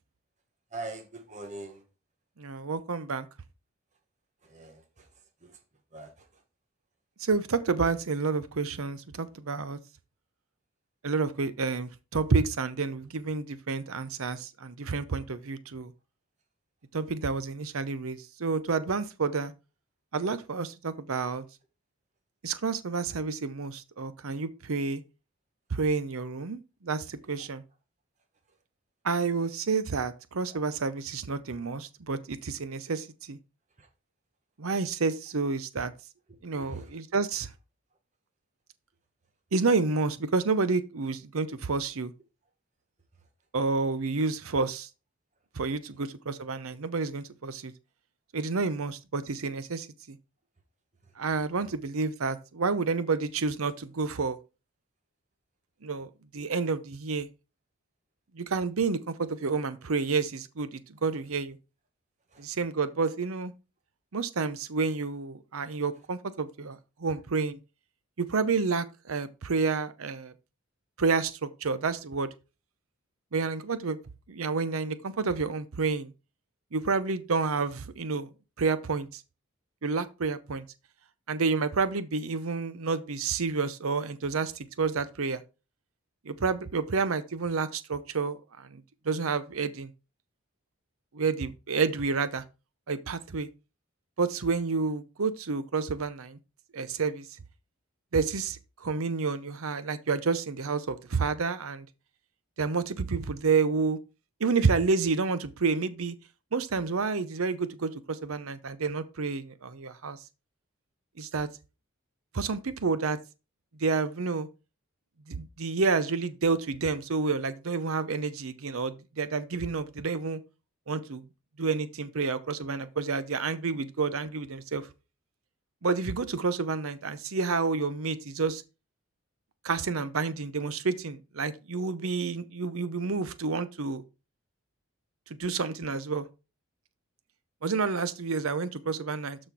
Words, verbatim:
Hi, good morning. Yeah, welcome back. Yeah, it's good to be back. So we've talked about a lot of questions. We talked about a lot of que- um, topics, and then we've given different answers and different point of view to the topic that was initially raised. So to advance further, I'd like for us to talk about: is crossover service a must, or can you pray pray in your room? That's the question. I would say that crossover service is not a must, but it is a necessity. Why I said so is that you know it's just it's not a must because nobody is going to force you or we use force for you to go to crossover night. Nobody is going to force you. So it is not a must, but it's a necessity. I want to believe that why would anybody choose not to go for you know the end of the year? You can be in the comfort of your home and pray. Yes, it's good. It God will hear you. It's the same God. But you know, most times when you are in your comfort of your home praying, you probably lack a prayer uh, prayer structure. That's the word. When you're in comfort of, yeah, when you're in the comfort of your own praying, you probably don't have, you know, prayer points. You lack prayer points. And then you might probably be even not be serious or enthusiastic towards that prayer. Your probably your prayer might even lack structure and doesn't have heading, where the headway rather, or a pathway. But when you go to crossover night uh, service, there's this communion you have, like you are just in the house of the Father, and there are multiple people there who, even if you are lazy, you don't want to pray. Maybe most times why it is very good to go to crossover night and then not pray in, on your house is that for some people that they have, you know, the, the year has really dealt with them so well, like they don't even have energy again, or they have given up. They don't even want to do anything prayer or crossover night because they are, they are angry with God, angry with themselves. But if you go to crossover night and see how your mate is just casting and binding, demonstrating, like you will be you you'll be moved to want to to do something as well. Was it not last two years I went to crossover night?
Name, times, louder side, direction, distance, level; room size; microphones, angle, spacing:
voice 1, 0.7-1.8 4.4-5.6 5.9-6.4 27.3-27.4 33.8-33.9 36.5-36.9 51.0-51.1 62.3-62.5, right 2 dB, 35° right, 1.3 m, -43 dB
voice 2, 2.4-3.3 7.2-9.8 11.0-15.9 16.9-19.5 20.1-21.4 22.4-25.0 25.7-27.6 29.0-33.4 34.6-35.9 36.4-37.5 39.5-42.1 43.5-44.9 45.5-47.7 48.3-50.2 51.2-54.4 55.8-57.3 58.3-61.6 62.4-63.5 64.1-67.6 68.2-70.3 71.0-72.3 73.3-74.0 74.3-76.1 76.7-78.3 78.6-79.2 79.8-80.6 81.3-85.4 86.2-89.9 91.1-92.4 92.9-93.5 94.2-96.4 96.7-97.3 98.1-101.9 102.6-104.0 104.4-106.2 106.5-110.2 111.2-111.5 112.3-113.2 113.8-114.5 115.3-120.4 120.9-121.3 121.6-124.9 125.8-128.6 129.6-134.0 135.3-136.3 137.6-139.5, right 4 dB, 75° right, 0.7 m, -29 dB
12.5 x 4.3 x 4.6 m
head